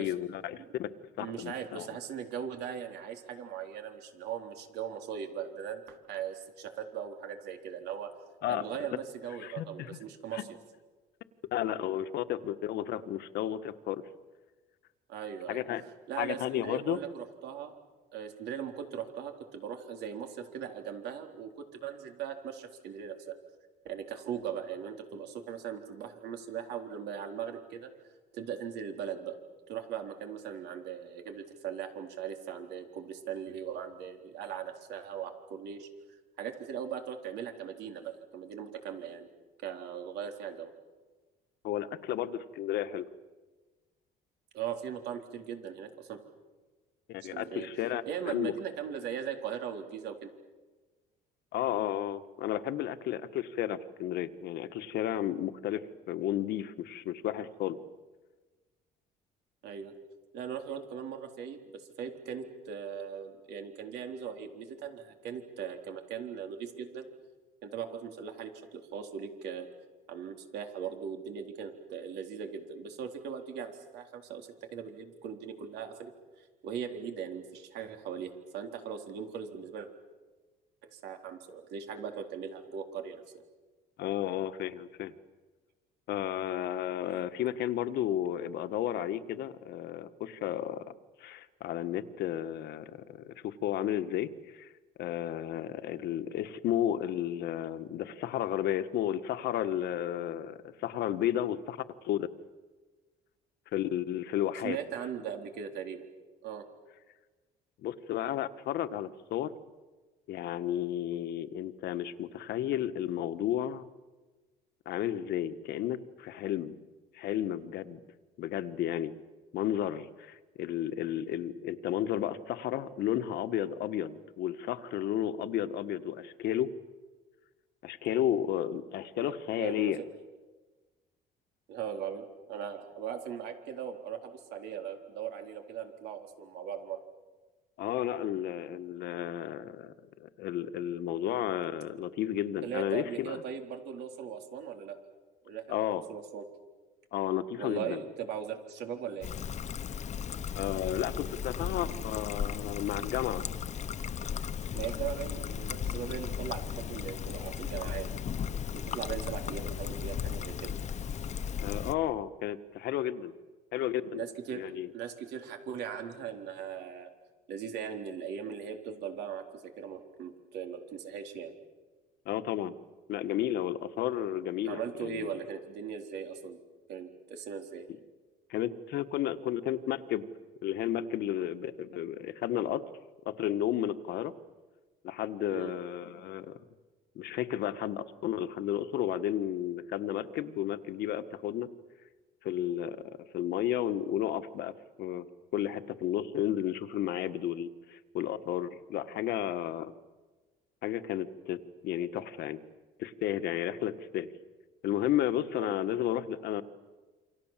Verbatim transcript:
ايوه لا مش عارف، بس حاسس ان الجو ده يعني عايز حاجه معينه، مش اللي هو مش جو مصايف بقى، ده انت استكشافات بقى وحاجات زي كده، اللي هو اه هنغير بس جو يعتبر، بس مش كمصيف. لا لا هو مش مصيف، بس هو مصيف مش جو مصيف خالص. ايوه حاجه ايوه. تانية لا حاجه انا تانية اسكندريه بقول برضو. لك رحتها. آه، اسكندريه لما كنت رحتها كنت بروح زي مصيف كده جنبها، وكنت بنزل بقى اتمشى في اسكندريه نفسها، يعني كخروجه بقى. يعني انت بتبقى الصبح مثلا في البحر حمام السباحه، ولما على المغرب كده تبدا تنزل البلد بقى، تروح بقى مكان مثلا عند كبده الفلاح ومش عارف عند كوبري ستانلي وعند القلعه نفسها وعلى الكورنيش. حاجات كتير قوي بقى تقعد تعملها كمدينه بقى، كمدينه متكامله يعني، كغير فيها جو. هو الاكل برضو في اسكندريه حلو، اه في مطاعم كتير جدا هناك اصلا في يعني اكل اسكندريه، الشارع هي م- حلو. مدينه كامله زيها زي القاهره والجيزه وكده. اه اه اه انا بحب الاكل، اكل الشارع في اسكندريه، يعني اكل الشارع مختلف ونضيف، مش مش وحش خالص. ايوه لا انا رحت برضه كمان مره فايد، بس فايد كانت آه، يعني كان ليها ميزه وعيب. ميزتها انها كانت آه، كمكان نظيف جدا، كان تبع القوات المسلحه، ليك شاطئ خاص وليك آه، حمام سباحه برضه، والدنيا دي كانت آه، لذيذه جدا. بس هو الفكره بقى بتيجي على الساعه خمسة او ستة كده بالليل بتكون الدنيا كلها قفلت، وهي بعيده يعني مفيش حاجه حواليها، فانت خلاص اليوم خلص بالنسبه لك الساعه خمسة، ما تلاقيش حاجه بقى تقعد تعملها جوه القريه نفسها. اه اه فاهم فاهم. آه في مكان برضو ابقى ادور عليه كده، آه خش على النت، آه شوف هو عامل ازاي. آه ال- اسمه ال- ده في الصحراء الغربية، اسمه الصحراء ال- الصحراء البيضاء والصحراء السوداء في ال- في سمعت الواحات. عنه ده قبل كده تقريبا. اه بص بقى لا، اتفرج على الصور، يعني انت مش متخيل الموضوع عامل ازاي، كأنك في حلم، حلم بجد بجد يعني. منظر ال ال ال انت منظر بقى الصحراء لونها ابيض ابيض، والصخر لونه ابيض ابيض، واشكاله اشكاله اشكاله لا خياليه. منظر، اه جامد. انا بقفل معاك كده وابقى اروح ابص عليه، ادور عليه لو كده نطلعوا اصلا مع بعض مره. اه لا ال ال ال- الموضوع لطيف جدا، طلعت انا قبل نفسي كده بقى. طيب برضو الاقصر واسوان ولا لا؟ الرحله بتاعت الاقصر اه واسوان. اه لطيفه والله جدا. تبع وزاره الشباب ولا ايه؟ آه لا كنت طلعتها آه مع الجامعه. ما هي الجامعه باين وزاره الشباب هي اللي بتطلع الحاجات اللي بتبقى في الجامعات، بتطلع باين سبع ايام او ثمان ايام حاجه زي كده. اه آه، كانت حلوه جدا، حلوه جدا ناس كتير يعني. ناس كتير حكوا لي عنها انها لذيذه، يعني من الايام اللي هي بتفضل بقى معاك في الذاكره، ما بت- ما بتنساهاش يعني. اه طبعا لا جميله، والاثار جميله عملتوا ايه ولا يعني. كانت الدنيا ازاي اصلا؟ كانت متقسمه ازاي؟ كانت كنا كنا كانت مركب، اللي هي المركب اللي ب- ب- ب- خدنا القطر، قطر النوم من القاهره لحد امم آه، مش فاكر بقى لحد اسوان ولا لحد الاقصر، وبعدين خدنا مركب، والمركب دي بقى بتاخدنا في ال- في الميه، ون- ونقف بقى في كل حته في النص، ننزل نشوف المعابد وال- والاثار. لا حاجه، حاجة كانت يعني تحفة يعني، تستاهل يعني، رحلة تستاهل. المهم بص أنا لازم أروح، أنا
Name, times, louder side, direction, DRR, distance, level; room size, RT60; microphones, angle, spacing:
voice 1, 0.0-1.9 8.4-8.6 9.4-10.0 10.3-10.4 11.5-14.1 15.5-15.8 16.2-17.0 41.6-43.1 47.1-48.5 51.5-57.8 84.0-85.1 86.1-90.9 91.2-94.7 95.0-102.3 103.7-104.8 107.8-109.5 110.3-113.9 114.9-116.8 117.1-118.0 118.4-119.1 119.5-126.7 127.8-130.0 137.8-143.4 145.7-146.0 147.1-148.0 150.5-153.5 161.6-163.3 163.7-164.2 164.5-164.9 172.3-172.7 173.1-175.3 178.5-180.3 180.6-182.8 183.3-184.3 185.0-186.6 187.2-191.7 192.4-193.0 193.3-194.7 195.0-199.9 200.8-202.6 203.0-204.3 204.8-206.6, left 11 dB, 75° left, 11 dB, 1.6 m, -33 dB
voice 2, 1.2-8.1 8.5-10.5 15.1-15.6 16.1-17.7 18.1-23.4 23.8-27.9 28.3-29.4 29.7-35.9 36.4-39.3 39.6-40.7 44.5-46.2 47.3-47.7 48.1-50.3 59.6-59.9 60.3-67.1 67.6-69.7 70.1-76.1 76.4-79.9 80.8-83.2 104.6-106.0 106.4-106.6 129.2-129.9 131.7-137.0 142.6-145.0 145.4-145.6 146.1-146.4 147.6-149.3 154.7-158.1 158.7-160.7 164.1-164.7 164.9-167.1 167.5-171.5 174.6-176.6 176.9-177.9 185.5-185.7 205.6-205.7, right 8 dB, 80° right, 4 dB, 4.0 m, -39 dB
Trickle dribble, 149.2-161.9, left 8 dB, 45° left, 1.1 m, -36 dB
28.5 x 25.0 x 7.5 m, 1.3 s
cardioid pair, 110°, 17 cm